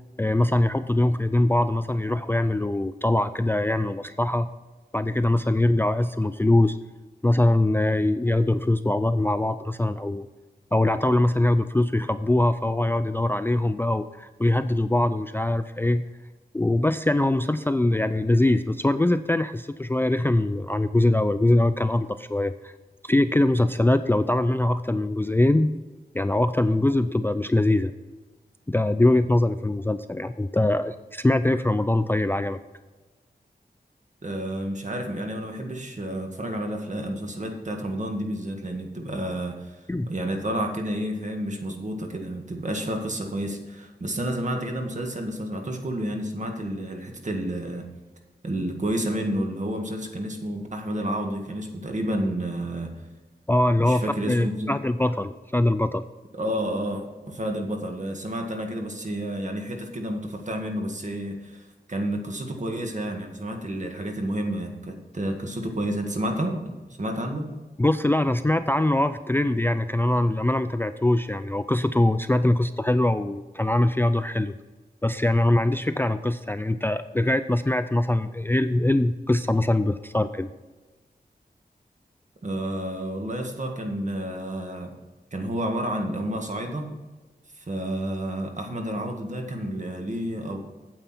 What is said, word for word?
آه، مثلا يحطوا ايديهم في ايدين بعض، مثلا يروحوا يعملوا طلعة كده، يعملوا مصلحة، بعد كده مثلا يرجعوا يقسموا الفلوس. مثلا آه، ياخدوا الفلوس مع بعض مع بعض مثلا، أو أو العتاولة مثلا ياخدوا الفلوس ويخبوها، فهو يقعد يدور عليهم بقى و- ويهددوا بعض ومش عارف إيه. وبس يعني هو مسلسل يعني لذيذ، بس هو الجزء التاني حسيته شوية رخم عن الجزء الأول. الجزء الأول كان ألطف شوية. في كده مسلسلات لو اتعمل منها أكتر من جزئين يعني أو أكتر من جزء بتبقى مش لذيذة. ده دي وجهة نظري في المسلسل. يعني انت سمعت ايه في رمضان طيب عجبك؟ آه، مش عارف يعني، انا ما بحبش آه، اتفرج على الافلام المسلسلات بتاعت رمضان دي بالذات، لان بتبقى يعني طالعه كده ايه فاهم، مش مظبوطه كده، ما بتبقاش فيها قصه كويسه. بس انا سمعت كده مسلسل، بس ما سمعتوش كله يعني، سمعت ال- الحتة ال- الكويسه منه، اللي هو مسلسل كان اسمه احمد العوضي، كان اسمه تقريبا آه، اه، اللي مش هو فاكر اسمه فهد فهد بالظبط. البطل فهد البطل. اه اه فهد البطل، سمعت انا كده بس يعني حتت كده متقطعه منه، بس كان قصته كويسه يعني، انا سمعت الحاجات المهمه يعني، كانت قصته كويسه. انت سمعتها سمعت عنه؟ بص، لا انا سمعت عنه اه في الترند يعني، كان انا للامانه ما تابعتوش يعني. هو قصته سمعت ان قصته حلوه وكان عامل فيها دور حلو، بس يعني انا ما عنديش فكره عن القصه. يعني انت لغايه ما سمعت مثلا ايه ال- ايه القصه مثلا باختصار كده؟ آه والله يا اسطى، كان آه كان هو عباره عن هم صعايده. فاحمد العوضي ده كان ليه أب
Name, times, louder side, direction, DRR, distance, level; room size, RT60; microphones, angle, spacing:
voice 1, 0.2-4.5 4.9-6.8 7.2-10.3 10.7-16.0 16.5-22.7 23.0-25.7 26.1-27.9 28.7-32.6 39.9-40.1 53.5-56.0 67.8-74.5 75.0-80.5, left 1 dB, 15° left, 11 dB, 0.4 m, -22 dB
voice 2, 34.2-39.8 40.1-47.9 48.4-52.9 53.8-54.7 56.3-67.5 82.4-84.9 85.3-86.9 87.6-90.6, right 1 dB, 45° right, 3 dB, 1.8 m, -30 dB
9.1 x 8.1 x 4.3 m, 1.2 s
wide cardioid pair, 75°, 17 cm